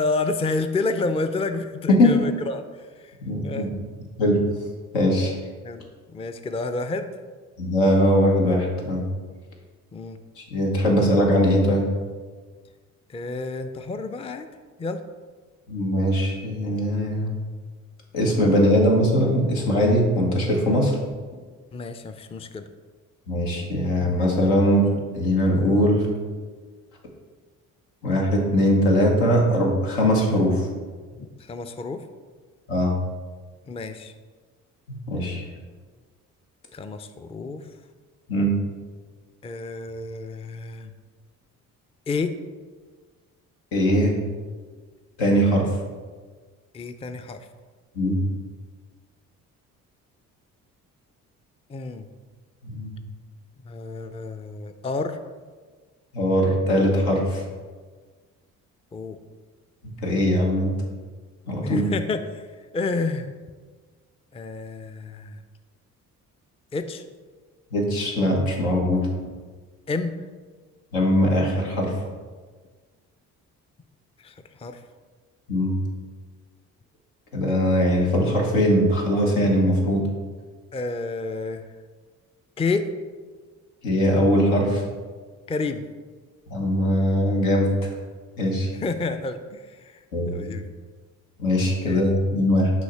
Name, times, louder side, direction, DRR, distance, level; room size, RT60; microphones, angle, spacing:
voice 1, 0.0-3.2 3.4-3.7 5.6-5.8 6.1-7.1 9.9-10.2 13.1-14.5 14.8-15.0 21.7-22.6 31.1-32.0 33.7-34.1 36.7-37.8 39.4-40.9 42.1-42.4 46.7-47.4 51.7-52.0 53.7-55.2 58.9-59.2 61.6-62.5 62.7-63.3 64.3-65.4 66.7-67.0 69.9-70.1 74.2-74.8 80.7-81.6 82.6-82.8 85.5-85.8 88.7-90.0 90.3-90.7 91.8-92.1, left 3 dB, 15° left, 9 dB, 0.4 m, -29 dB
voice 2, 1.9-2.2 3.2-3.7 4.2-4.4 4.9-5.3 7.6-9.0 10.4-11.9 15.7-17.3 18.1-21.0 23.3-26.1 28.0-30.7 32.7-32.9 34.9-35.4 38.3-38.5 43.7-44.1 45.2-45.7 47.9-48.2 52.6-52.9 56.1-57.4 60.0-60.7 61.5-61.8 67.7-69.1 70.9-71.9 75.5-75.7 77.3-80.0 83.8-84.8 86.5-87.9 88.4-88.7 90.1-90.4 91.4-92.7, equal, 90° left, -1 dB, 1.3 m, -21 dB
6.2 x 2.8 x 5.6 m, 1.5 s
supercardioid pair, 60°, 36 cm